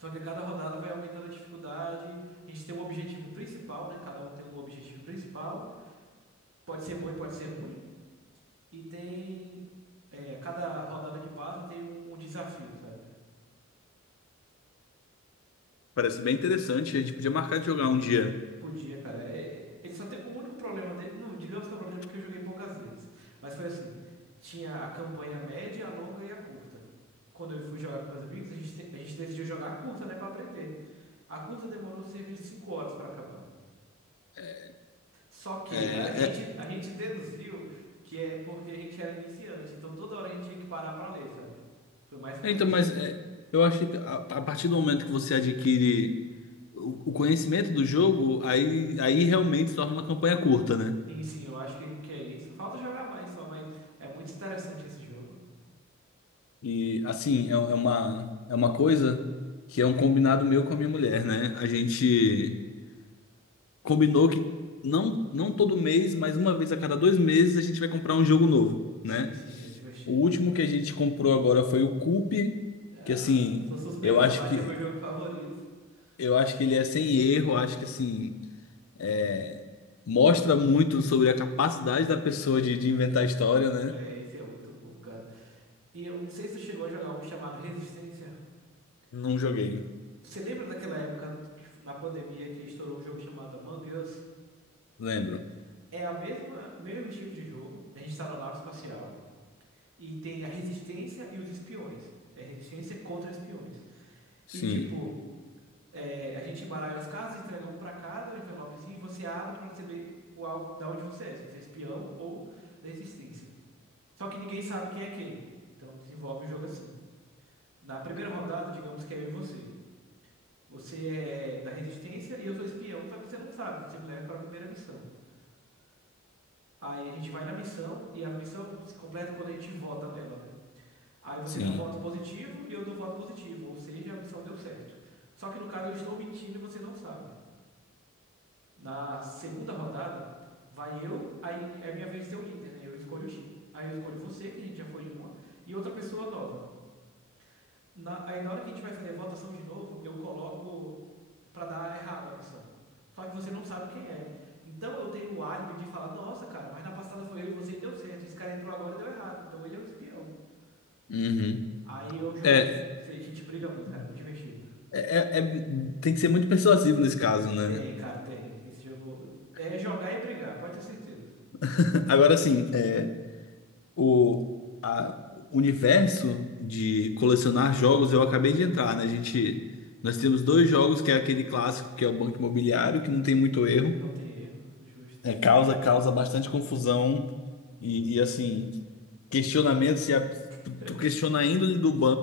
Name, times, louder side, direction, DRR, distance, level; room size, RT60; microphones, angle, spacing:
voice 1, 0.0-6.0 6.7-7.8 8.7-9.6 10.1-13.0 18.6-23.9 24.4-26.8 27.3-33.4 35.1-41.6 42.1-42.7 51.1-55.3 69.1-70.2 72.9-75.5 83.9-85.6 85.9-88.3 90.2-94.2 95.9-99.1 100.0-102.1 102.3-104.2 104.5-105.1 105.9-110.1 110.3-113.5 114.2-115.4 115.8-116.9 117.8-119.7 120.7-125.0 126.8-130.5 130.8-130.9 131.2-137.3 138.8-140.2 140.7-143.5 143.7-146.6 147.5-147.6 147.9-150.9 151.5-152.7 153.1-160.3 161.8-162.6 163.1-164.7 167.7-171.3 183.9-185.2 190.8-191.1, right 1 dB, 70° right, -1 dB, 1.6 m, -39 dB
voice 2, 16.0-18.4 34.4-34.7 35.7-36.3 42.4-43.2 43.5-46.1 46.7-51.0 56.6-59.2 59.7-62.6 63.8-64.4 64.8-69.3 70.1-72.5 73.1-73.6 74.0-74.7 76.2-78.3 79.0-79.6 80.1-83.9 89.1-89.8 95.0-95.4 104.6-104.9 131.6-131.8 161.1-161.6 162.4-162.7 164.9-167.8 171.6-173.1 174.0-174.4 174.8-179.6 180.0-184.0 185.2-187.2 187.8-188.7 189.3-190.3 190.7-192.2, left 5 dB, 85° left, 11 dB, 0.4 m, -25 dB
7.3 x 7.1 x 3.4 m, 1.4 s
head